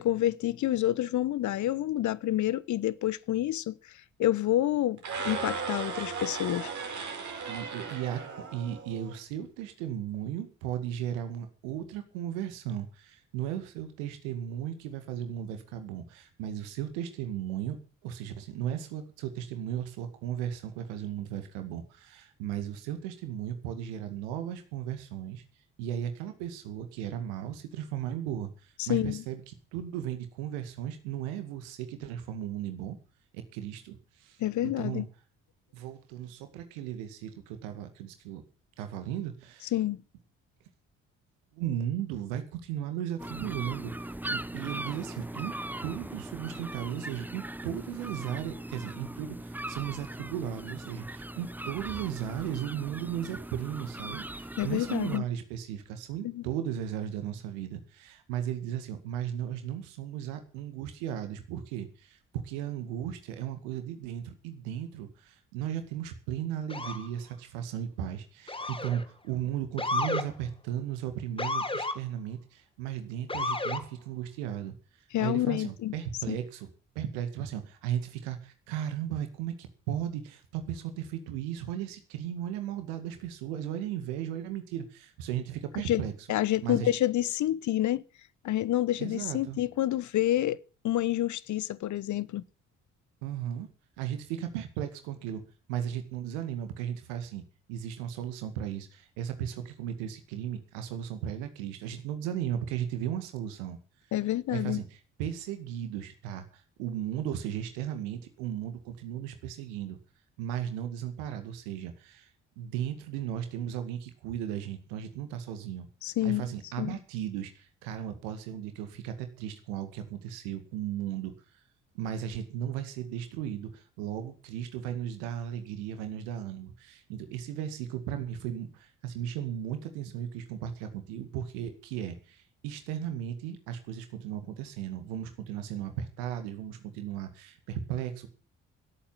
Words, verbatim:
convertir que os outros vão mudar. Eu vou mudar primeiro e depois com isso eu vou impactar outras pessoas. E, a, e, e o seu testemunho pode gerar uma outra conversão. Não é o seu testemunho que vai fazer o mundo vai ficar bom, mas o seu testemunho, ou seja, assim, não é o seu testemunho ou a sua conversão que vai fazer o mundo vai ficar bom, mas o seu testemunho pode gerar novas conversões e aí aquela pessoa que era mal se transformar em boa. Sim. Mas percebe que tudo vem de conversões, não é você que transforma o mundo em bom, é Cristo. É verdade. Então, voltando só para aquele versículo que eu, tava, que eu disse que eu estava lendo, sim, o mundo vai continuar nos atrapalhando. E ele diz assim, em tudo somos tentados, ou seja, em todas as áreas, quer dizer, em tudo somos atribulados, ou seja, em todas as áreas o mundo nos oprime, sabe? É não são uma área específica, são em todas as áreas da nossa vida. Mas ele diz assim, ó, mas nós não somos angustiados. Por quê? Porque a angústia é uma coisa de dentro, e dentro nós já temos plena alegria, satisfação e paz. Então, o mundo continua nos apertando, nos oprimindo externamente, mas dentro a gente não fica angustiado. Realmente. Aí ele fala assim, ó, perplexo, perplexo, tipo assim, ó, a gente fica, caramba, véio, como é que pode tal pessoa ter feito isso? Olha esse crime, olha a maldade das pessoas, olha a inveja, olha a mentira. Ou seja, a gente fica perplexo. A gente, a gente não a deixa gente... de sentir, né? A gente não deixa Exato. de sentir quando vê uma injustiça, por exemplo. Uhum. A gente fica perplexo com aquilo, mas a gente não desanima, porque a gente faz assim, existe uma solução para isso. Essa pessoa que cometeu esse crime, a solução para ela é Cristo. A gente não desanima, porque a gente vê uma solução. É verdade. Aí faz assim, perseguidos, tá? O mundo, ou seja, externamente, o mundo continua nos perseguindo, mas não desamparado, ou seja, dentro de nós temos alguém que cuida da gente, então a gente não tá sozinho. Sim, Aí faz assim, sim. abatidos, caramba, pode ser um dia que eu fique até triste com algo que aconteceu com o mundo, mas a gente não vai ser destruído. Logo, Cristo vai nos dar alegria, vai nos dar ânimo. Então, esse versículo, para mim, foi, assim, me chamou muita atenção e eu quis compartilhar contigo, porque que é, externamente, as coisas continuam acontecendo. Vamos continuar sendo apertados, vamos continuar perplexos,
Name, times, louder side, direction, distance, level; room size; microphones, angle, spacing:
voice 1, 0.0-3.8 4.2-5.0 5.2-6.7 28.8-29.2 34.4-35.1 39.7-40.0 54.6-55.2 56.2-56.4 75.1-75.9 76.3-76.4 85.9-86.0 86.3-88.0 88.4-90.6 90.8-92.4 104.1-104.8 116.0-116.5 116.8-117.0, left 13 dB, 55° left, 1.0 m, -28 dB
sound 1, 5.0-9.1, right 5 dB, 50° right, 4.7 m, -36 dB
voice 2, 7.5-8.2 8.5-17.8 18.0-25.4 25.8-33.0 33.3-35.0 35.7-38.4 38.8-39.7 41.5-45.5 45.8-74.7 75.2-76.7 77.0-86.1 86.6-86.9 89.0-89.6 93.2-93.7 94.0-95.4 95.7-97.4 97.7-103.8 104.5-110.0 110.4-112.3 112.6-115.9 116.2-121.3 121.9-138.3, right 10 dB, 75° right, 2.1 m, -36 dB
sound 2, 43.2-55.2, right 1 dB, 5° right, 0.9 m, -40 dB
Motor vehicle (road) / Siren, 66.7-67.1 68.5-69.0 69.8-70.3 71.4-72.0 73.3-73.8, left 2 dB, 15° left, 2.0 m, -31 dB
17.5 x 8.8 x 7.2 m
figure-of-eight pair, 45°, 36 cm